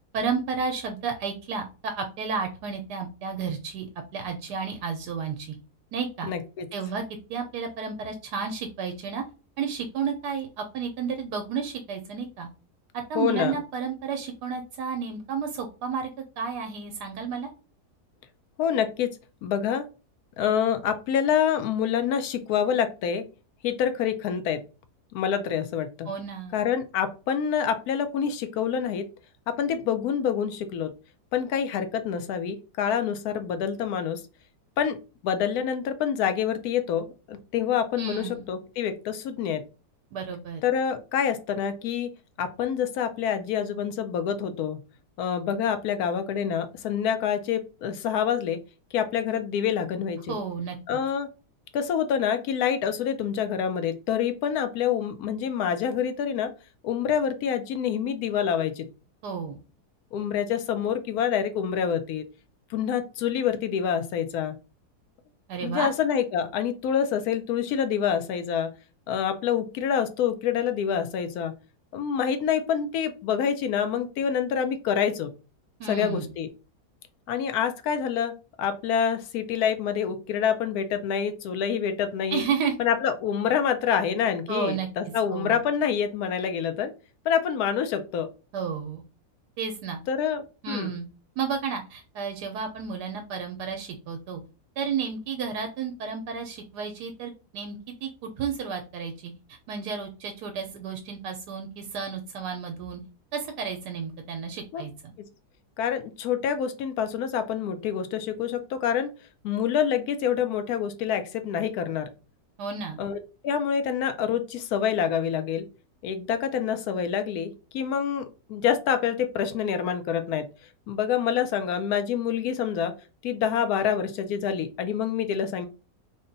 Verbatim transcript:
परंपरा शब्द ऐकला तर आपल्याला आठवण येते आपल्या घरची, आपल्या आजी आणि आजोबांची, नाही का? नक्कीच. तेव्हा किती आपल्याला परंपरा छान शिकवायचे ना आणि शिकवणं काय आपण एकंदरीत बघूनच शिकायचं, नाही का? आता हो ना. मुलांना परंपरा शिकवण्याचा नेमका मग सोप्पा मार्ग काय आहे सांगाल मला? हो, नक्कीच. बघा अ, आपल्याला मुलांना शिकवावं लागतंय, ही तर खरी खंत आहे. मला तरी असं वाटतं. हो ना. कारण आपण आपल्याला कुणी शिकवलं नाहीत. आपण ते बघून-बघून शिकलोत. पण काही हरकत नसावी. काळानुसार बदलतं माणूस. पण बदलल्यानंतर पण जागेवरती येतो, तेव्हा आपण म्हणू हं. शकतो ती व्यक्त सुज्ञ आहेत. बरोबर. तर अ, काय असतं ना, की आपण जसं आपल्या आजी-आजोबांचं बघत होतो. अ, बघा आपल्या गावाकडे ना संध्याकाळचे अ, सहा वाजले, की आपल्या घरात दिवे लागण व्हायचे. हो, अ, नक्कीच. कसं होतं ना, की लाईट असू दे तुमच्या घरामध्ये, तरी पण आपल्या उं म्हणजे माझ्या घरी तरी ना, उंबऱ्यावरती आजी नेहमी दिवा लावायची. हो. उंबऱ्याच्या समोर किंवा डायरेक्ट उंबऱ्यावरती. पुन्हा चुलीवरती दिवा असायचा. अरे म्हणजे वाह! असं नाही का आणि तुळस असेल, तुळशीला दिवा असायचा. अ, आपला उकिरडा असतो, उकिरड्याला दिवा असायचा. माहीत नाही पण ते बघायची ना, मग ते नंतर आम्ही करायचो सगळ्या हं. गोष्टी. आणि आज काय झालं, आपल्या सिटी लाईफमध्ये उकिरडा पण भेटत नाही, चूलही भेटत नाहीये. पण आपला उंबरा मात्र आहे ना हो, आणखी. तसा नक्कीच. उंबरा हो. पण नाहीयेत म्हणायला गेलं तर. पण आपण मानू शकतो. हो, हो. तेच ना. तर अ, हं. हं. मग बघा ना, अ, जेव्हा आपण मुलांना परंपरा शिकवतो, तर नेमकी घरातून परंपरा शिकवायची, तर नेमकी ती कुठून सुरुवात करायची? म्हणजे रोजच्या छोट्या स गोष्टींपासून की सण उत्सवांमधून कसं करायचं नेमकं त्यांना हो, शिकवायचं? नक्कीच. कारण छोट्या गोष्टींपासूनच आपण मोठी गोष्ट शिकू शकतो. कारण मुलं लगेच एवढ्या मोठ्या गोष्टीला एक्सेप्ट नाही करणार. हो ना. अ, त्यामुळे त्यांना रोजची सवय लागावी लागेल. एकदा का त्यांना सवय लागली, की मग जास्त आपल्याला ते प्रश्न निर्माण करत नाहीत. बघा मला सांगा, माझी मुलगी समजा ती दहा बारा वर्षाची झाली आणि मग मी तिला सांग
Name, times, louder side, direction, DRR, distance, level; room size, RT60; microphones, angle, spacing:
voice 1, 0.1-3.9 4.1-5.6 5.9-6.3 6.7-7.0 7.3-9.2 9.6-12.5 13.1-16.1 16.4-17.5 26.1-26.6 38.0-38.5 40.1-40.6 50.3-50.8 59.2-59.6 65.5-65.9 75.8-76.3 82.3-82.8 84.5-84.9 85.3-85.6 88.5-89.0 89.6-90.0 90.6-91.1 91.4-94.4 94.8-103.0 103.3-105.1 112.6-113.0, right 6 dB, 80° right, 5 dB, 1.1 m, -32 dB
voice 2, 6.3-6.7 13.1-13.6 18.6-19.1 19.4-19.9 20.4-23.2 23.6-24.6 25.1-26.1 26.5-29.1 29.5-30.9 31.3-34.2 34.8-35.0 35.2-39.6 40.6-42.1 42.4-44.8 45.2-48.6 48.9-50.3 50.9-51.3 51.7-56.5 56.8-58.9 60.1-62.2 62.7-64.6 65.6-68.7 69.1-71.6 71.9-75.3 75.9-76.5 77.3-78.3 78.6-82.4 82.8-86.9 87.2-88.3 90.1-90.9 104.7-104.8 105.8-109.1 109.4-112.1 113.0-115.6 116.0-120.5 120.9-122.9 123.2-125.7, left 8 dB, 75° left, 9 dB, 1.0 m, -27 dB
3.6 x 2.1 x 3.9 m, 0.33 s
omnidirectional pair, 1.7 m